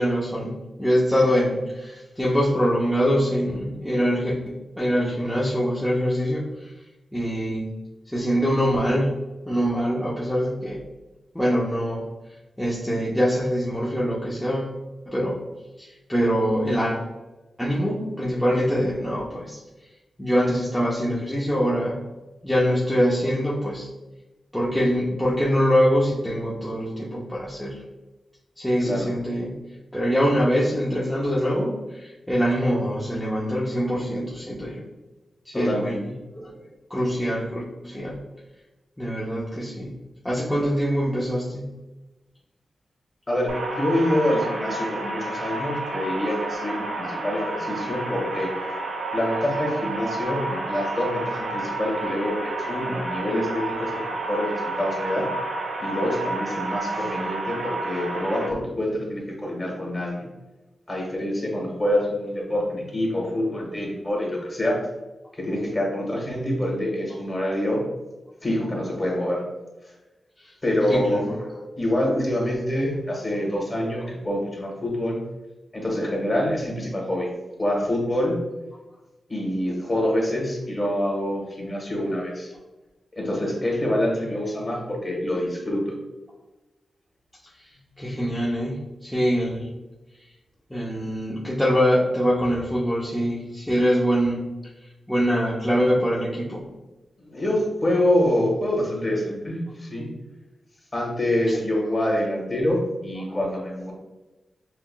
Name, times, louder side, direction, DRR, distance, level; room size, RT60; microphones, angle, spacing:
voice 1, 0.0-6.7 7.1-7.7 8.1-9.1 9.5-10.8 11.3-12.0 12.6-14.7 15.1-15.4 15.8-17.1 17.6-19.6 20.2-22.0 22.4-23.9 24.5-27.8 28.6-29.5 29.9-34.8 35.4-36.0 36.3-36.5 36.9-38.2 39.0-39.9 40.2-41.7 70.4-70.5 70.9-71.6 88.0-89.7 90.7-94.5 95.1-96.6 103.3-103.4, equal, 5° left, -6 dB, 0.7 m, -24 dB
voice 2, 35.5-36.0 43.3-48.5 49.1-53.9 54.3-55.2 55.8-60.2 60.9-64.8 65.4-67.8 68.4-69.4 70.6-71.3 71.8-75.2 75.7-77.3 77.6-78.3 79.3-82.5 83.2-85.8 97.2-100.1 100.9-103.9, left 1 dB, 30° left, -2 dB, 1.4 m, -26 dB
sound 1, 43.5-58.5, right 2 dB, 70° right, 0.8 m, -30 dB
5.6 x 2.4 x 2.2 m, 1.1 s
wide cardioid pair, 85°, 0 cm